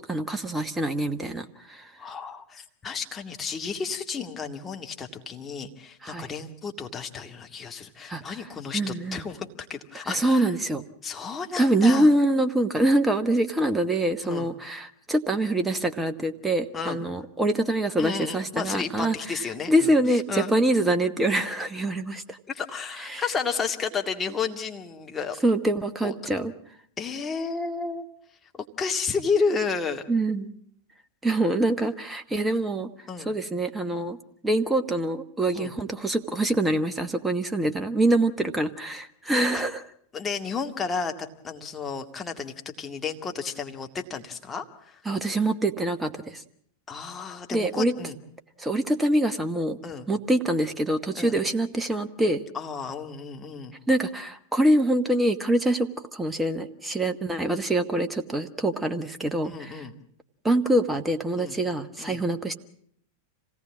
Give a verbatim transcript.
あの、傘差してないねみたいな。はあ、確かに私、イギリス人が日本に来た時に、なんかはい。レインコートを出したような気がする。あ、何このうん人って思うん。ったけど。あ、あ、そうなんですよ。そうな多分日んだ。本の文化、なんか私カナダで、その、うん。ちょっと雨降り出したからって言って、あうん。の、折りたたみ傘出して差うん。まあ、それしたら、あ、一般的ですよね。うん。ですよね、ジャうん。パニーズだねって言われ、言われました。嘘。傘の差し方で日本人が、そう、で分かっお、ちゃう。ええおかしすぎる。うん。でもなんか、いやでも、うん。そうですね、あの、レインコートの上着、うん。ほんと欲しく、欲しくなりました。あそこに住んでたら。みんな持ってるから。で、日本からた、あの、その、カナダに行くときにレインコートちなみに持ってったんですか？あ、私持ってってなかったです。ああー、でも向で、こう、折りた、うん、そう、折りたたみ傘もうん、持って行ったんですけど、途中でうん。失ってしまって、ああ、うんうんなんか、これ本当にカルチャーショックかもしれない、知らない。私がこれちょっとトークあるんですけうん。ど、うんうん。バンクーバーで友うん。達がうん。財布なくし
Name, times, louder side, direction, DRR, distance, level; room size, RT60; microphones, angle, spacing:
voice 1, 0.1-1.9 6.0-6.3 8.1-8.2 8.7-9.2 10.1-10.8 11.6-19.1 19.7-22.4 23.0-23.2 25.4-26.5 30.1-30.5 31.2-32.9 33.2-34.2 34.4-39.8 45.0-46.4 47.5-47.9 48.6-49.8 50.1-52.4 53.9-59.9 60.4-62.6, right 1 dB, 10° right, 8 dB, 1.2 m, -25 dB
voice 2, 2.0-10.5 11.0-12.1 14.2-14.5 16.7-17.0 18.0-19.9 20.3-20.5 22.5-25.4 26.0-26.2 27.0-28.0 28.5-30.0 33.1-33.3 35.6-35.7 40.1-45.0 46.9-48.2 49.8-50.1 51.1-51.4 52.5-53.7 59.4-59.9 61.4-61.6 62.0-62.2, left 5 dB, 20° left, 4 dB, 2.1 m, -32 dB
26.5 x 18.0 x 7.4 m, 0.65 s
figure-of-eight pair, 90°, 0 cm